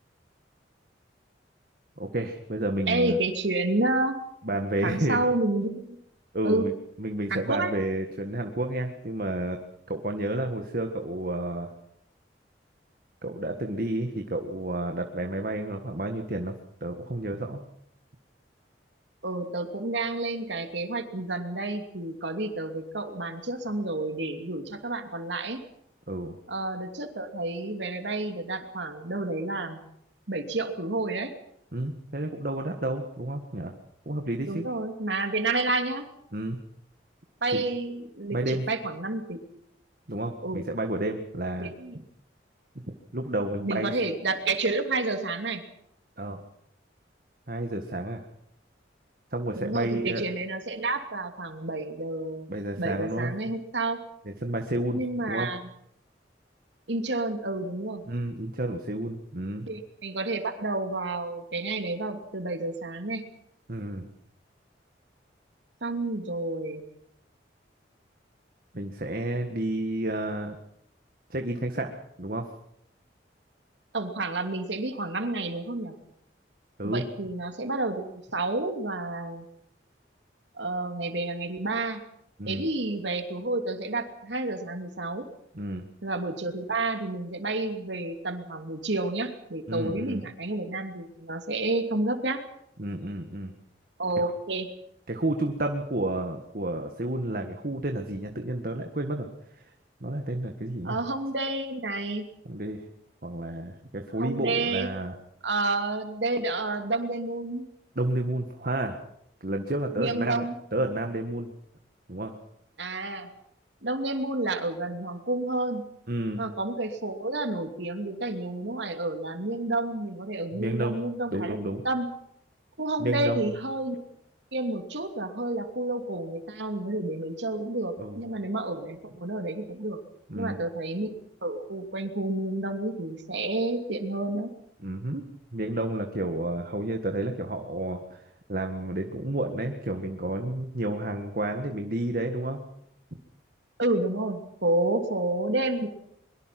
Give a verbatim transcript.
Ok, bây giờ Ê mình thì ờ, cái chuyến ờ, bàn về tháng sau mình ừ ừ mình mình mình sẽ Hàn Quốc bàn ấy. về chuyến Hàn Quốc nhé. Nhưng mà cậu có nhớ là hồi xưa cậu ờ, cậu đã từng đi ý, thì cậu ờ, đặt vé máy bay nó khoảng bao nhiêu tiền không? Tớ cũng không nhớ rõ. Ừ, tớ cũng đang lên cái kế hoạch dần đây, thì có gì tớ với cậu bàn trước xong rồi để gửi cho các bạn còn lại ấy. Ừ. Ờ, đợt trước tớ thấy vé máy bay được đặt khoảng đâu đấy là bảy triệu khứ hồi ấy. Ừ, thế nên cũng đâu có đắt đâu, đúng không nhỉ? Cũng hợp lý đấy Đúng chứ. rồi, mà Vietnam Airlines nhá, Ừ, bay thì lịch bay trình bay đêm khoảng năm tiếng. đúng không? Ừ, Mình sẽ bay buổi đêm là thế lúc đầu mình mình có bay thể đặt cái chuyến lúc hai giờ sáng này. ờ hai giờ sáng à? Xong rồi sẽ Đúng rồi, thì bay cái chuyến đấy nó sẽ đáp vào khoảng bảy giờ bảy giờ bảy giờ sáng đúng sáng ngày không? hôm sau. Đến sân bay Seoul Nhưng đúng mà không? Incheon, ừ đúng rồi. Ừ, Incheon của Seoul. Ừ. Thì mình có thể bắt đầu vào cái ngày đấy vào từ bảy giờ sáng này, Ừ. xong rồi. Mình sẽ đi uh, check in khách sạn đúng không? Tổng khoảng là mình sẽ đi khoảng năm ngày đúng không nhỉ? Vậy thì Ừ. nó sẽ bắt đầu từ thứ sáu và ờ, ngày về là ngày thứ ba. Thế Ừ. thì vé khứ hồi tớ sẽ đặt hai giờ sáng thứ sáu, Ừ. và buổi chiều thứ ba thì mình sẽ bay về tầm khoảng buổi chiều nhá, để Ừ. tối mình hạ Ừ. cánh ở Việt Nam thì nó sẽ không gấp nhá. Ừ. Ừ. Ừ. cái Ok. cái khu trung tâm của của Seoul là cái khu tên là gì nhỉ? Tự nhiên tớ lại quên mất rồi. Nó là tên là cái gì nhỉ? Ở Hongdae này. Không đi, hoặc là cái phố đi bộ Hongdae, là uh, Dae, uh, Dongdaemun, Đông Dae Mun ha. Lần trước là tớ ở Nam, Myeongdong. tớ ở Nam Dae Mun đúng không? À, Dongdaemun là ở gần Hoàng cung hơn. Và Ừ. có một cái phố rất là nổi tiếng với cả nhiều nước ngoài ở là Myeongdong, mình có thể ở Miền Myeongdong. Đông Myeongdong khá đúng là đúng trung tâm. đúng. Khu Miền Hongdae thì Đông. hơi kia một chút và hơi là khu local người ta, mình có thể đến đấy chơi cũng được, Ừ. nhưng mà nếu mà ở đấy không có ở đấy thì cũng được, nhưng mà tớ Ừ. thấy mình ở khu quanh khu Myeongdong ấy thì sẽ tiện hơn đấy. Ừ. Miền Đông là kiểu ờ, hầu như tớ thấy là kiểu họ làm đến cũng muộn đấy, kiểu mình có nhiều hàng quán thì mình đi đấy đúng không? Ừ đúng rồi, phố phố đêm.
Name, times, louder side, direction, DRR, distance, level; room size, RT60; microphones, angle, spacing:
voice 1, 2.0-3.2 4.4-5.2 6.3-6.7 7.0-9.6 9.9-11.7 13.2-16.6 16.8-17.6 26.1-26.4 31.7-33.7 34.1-34.7 36.3-36.6 37.5-37.6 38.3-38.6 40.1-41.7 43.1-43.9 46.2-46.4 47.5-48.3 49.3-50.2 52.5-53.3 54.3-55.0 55.3-55.5 58.1-59.7 63.7-64.1 68.7-70.6 71.3-72.5 76.8-77.0 82.4-82.6 85.5-85.8 89.7-90.2 92.8-93.5 94.2-94.3 95.1-99.3 99.5-99.6 100.0-101.0 102.5-102.9 103.2-105.2 108.0-109.0 109.4-110.4 110.7-111.5 112.1-112.3 116.1-116.4 120.5-121.0 121.3-121.8 123.0-123.5 128.0-128.2 130.3-130.6 134.8-135.2 135.5-138.2 138.5-142.6, right 1 dB, 50° right, 5 dB, 1.8 m, -30 dB
voice 2, 2.9-4.2 4.8-6.0 6.4-6.6 7.3-7.7 19.2-25.6 26.5-29.8 30.3-31.3 34.4-36.1 37.4-39.4 40.4-40.6 41.6-42.0 43.6-45.6 49.5-52.5 52.8-54.0 54.9-55.7 56.9-58.0 59.7-63.2 65.8-66.8 73.9-76.0 76.8-79.4 80.6-82.0 82.5-85.2 86.0-92.4 94.0-94.7 100.8-102.3 104.2-104.9 105.4-107.6 110.0-110.5 112.8-113.3 113.8-115.8 116.4-121.6 121.8-122.1 122.8-124.0 124.5-130.0 130.3-134.5 143.8-145.9, right 2 dB, 80° right, 6 dB, 2.8 m, -30 dB
23.0 x 22.5 x 6.1 m, 0.73 s
head